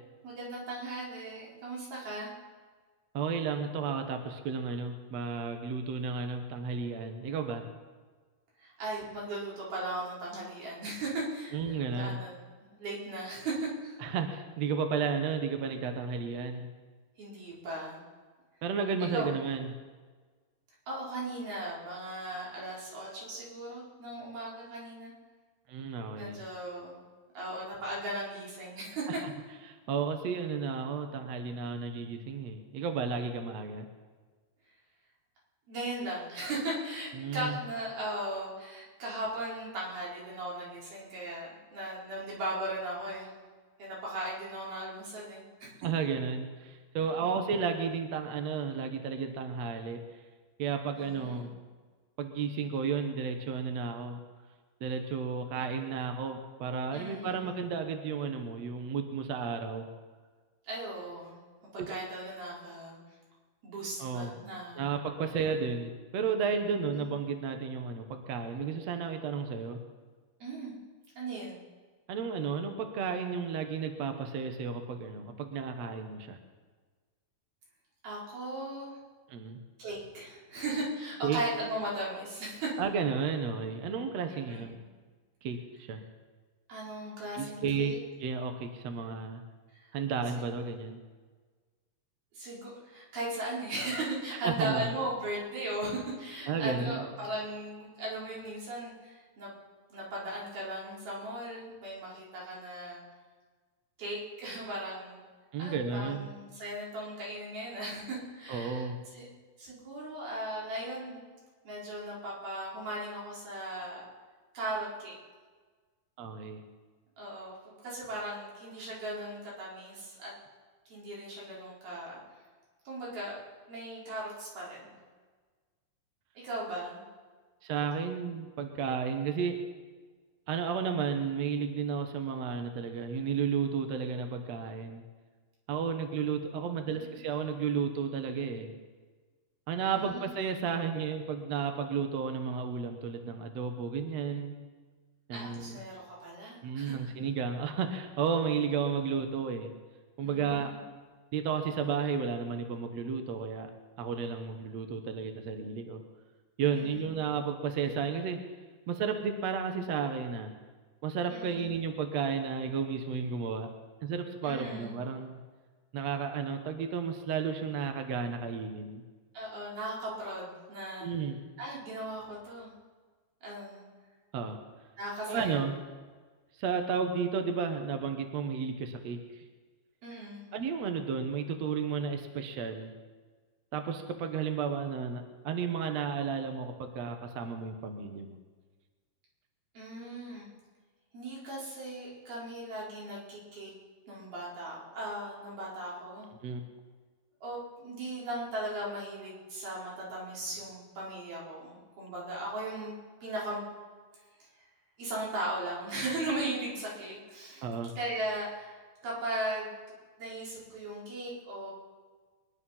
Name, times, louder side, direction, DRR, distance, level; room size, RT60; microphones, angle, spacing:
voice 1, 0.2-2.3 8.6-14.0 17.2-18.0 19.1-19.3 20.9-25.1 26.2-27.0 27.3-29.2 35.7-43.3 43.8-45.7 47.0-47.4 50.9-51.5 56.9-57.4 60.6-61.4 61.7-63.0 63.6-64.9 65.2-65.6 66.9-67.1 70.4-70.7 71.2-71.6 78.0-79.0 79.8-82.7 84.5-84.8 86.7-88.0 89.7-89.9 92.3-99.5 99.9-103.0 104.0-105.2 105.6-109.2 109.6-111.2 111.6-114.0 114.5-115.2 117.2-120.3 120.9-122.2 122.9-123.4 123.7-125.0 126.4-127.0 136.6-137.2 139.9-140.3 145.3-147.1 150.2-150.8 156.7-157.1 161.3-161.6 164.4-164.9 169.3-171.1 171.6-172.7 173.4-173.8 175.0-175.6 180.0-180.5 189.7-190.5 191.1-193.7 194.1-196.3 197.4-203.0 203.2-203.6 205.0-207.7 208.0-209.8 210.2-211.7, right 1 dB, 75° right, -5 dB, 6.2 m, -38 dB
voice 2, 3.1-7.6 11.5-12.2 14.0-16.7 18.6-19.7 25.7-26.4 29.7-33.9 37.2-37.6 45.8-50.0 50.6-51.5 52.2-54.2 54.8-59.9 61.8-61.9 64.0-64.3 64.8-69.8 72.1-76.4 79.3-79.6 81.2-81.5 82.8-84.8 85.4-85.6 85.9-86.0 87.3-89.4 89.9-91.0 94.4-94.9 96.5-97.1 105.5-106.3 108.5-109.0 116.2-116.6 127.6-129.6 130.5-135.0 135.7-138.7 139.7-144.5 145.3-145.8 146.6-149.7 150.2-150.7 151.3-153.7 154.0-156.0 156.6-158.4 158.9-160.5 161.0-163.7 164.0-165.4 165.9-169.0 171.0-171.4 174.3-174.6 175.3-175.7 176.6-179.2 180.5-182.9 183.7-188.4 196.4-196.6 207.6-207.9, right 6 dB, 60° right, 6 dB, 1.9 m, -33 dB
23.0 x 11.0 x 5.7 m, 1.4 s
omnidirectional pair, 4.3 m